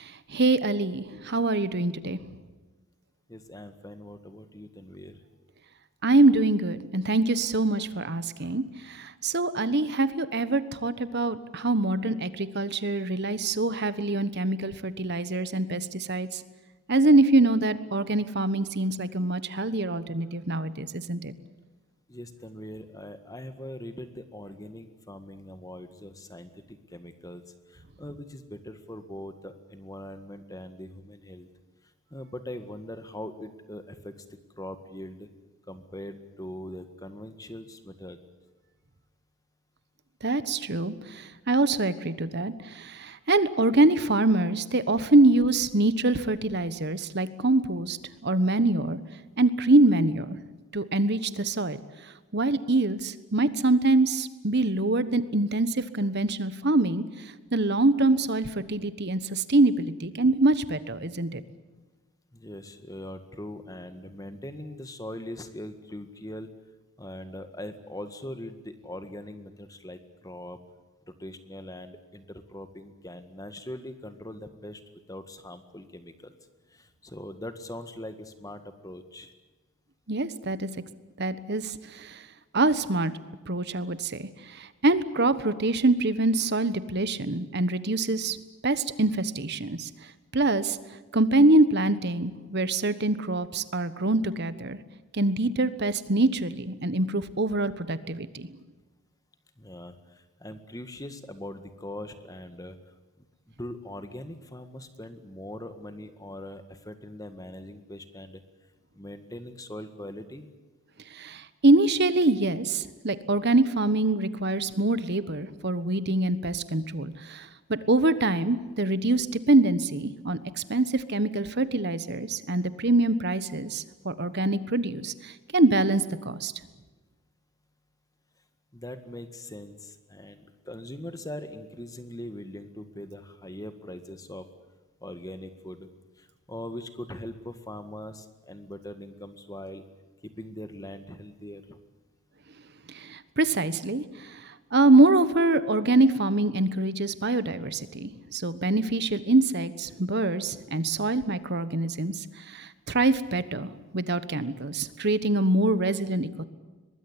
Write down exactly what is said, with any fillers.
Hey Ali, how are you doing today? Yes, I'm fine. What about youth and where? I am doing good and thank you so much for asking. So, Ali, have you ever thought about how modern agriculture relies so heavily on chemical fertilizers and pesticides? As in, if you know that organic farming seems like a much healthier alternative nowadays, isn't it? Yes, Tanvir, I, I have uh, read that the organic farming avoids uh, synthetic chemicals, uh, which is better for both the environment and the human health. Uh, but I wonder how it uh, affects the crop yield compared to the conventional methods. That's true. I also agree to that. And organic farmers, they often use natural fertilizers like compost or manure and green manure to enrich the soil, while yields might sometimes be lower than intensive conventional farming. The long term soil fertility and sustainability can be much better, isn't it? Yes, uh, true. And maintaining the soil is uh, crucial. And uh, I've also read the organic methods like crop, rotational, and intercropping can naturally control the pest without harmful chemicals. So that sounds like a smart approach. Yes, that is ex- that is a smart approach, I would say. And crop rotation prevents soil depletion and reduces pest infestations. Plus, companion planting, where certain crops are grown together, can deter pests naturally and improve overall productivity. Uh, I'm curious about the cost and uh, do organic farmers spend more money or uh, effort in the managing pest and maintaining soil quality? Initially, yes, like organic farming requires more labor for weeding and pest control. But over time, the reduced dependency on expensive chemical fertilizers and the premium prices for organic produce can balance the cost. That makes sense, and consumers are increasingly willing to pay the higher prices of organic food, or which could help farmers and better incomes while keeping their land healthier. Precisely. Uh, moreover, organic farming encourages biodiversity, so beneficial insects, birds, and soil microorganisms thrive better without chemicals, creating a more resilient ecosystem.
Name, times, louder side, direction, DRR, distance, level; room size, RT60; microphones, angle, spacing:
voice 1, 0.0-2.2 6.0-16.4 16.9-21.3 40.2-48.0 48.2-49.0 49.4-50.4 50.7-51.8 52.3-61.4 80.1-80.7 81.2-82.2 82.5-83.1 83.5-88.4 88.6-89.9 90.3-90.8 91.1-94.8 95.1-98.5 111.1-126.5 142.9-152.1 152.5-156.4, right 2 dB, 50° right, 14 dB, 1.3 m, -24 dB
voice 2, 3.3-5.2 22.1-27.4 27.7-31.5 32.1-34.1 34.6-35.3 35.7-38.2 62.3-66.5 67.0-70.6 71.1-74.8 75.1-76.4 76.7-79.3 99.6-102.8 103.5-108.4 109.0-110.5 128.7-134.5 135.0-135.9 136.2-139.8 140.2-141.8, left 1 dB, 15° left, 9 dB, 1.8 m, -41 dB
23.5 x 20.5 x 9.9 m, 1.2 s
head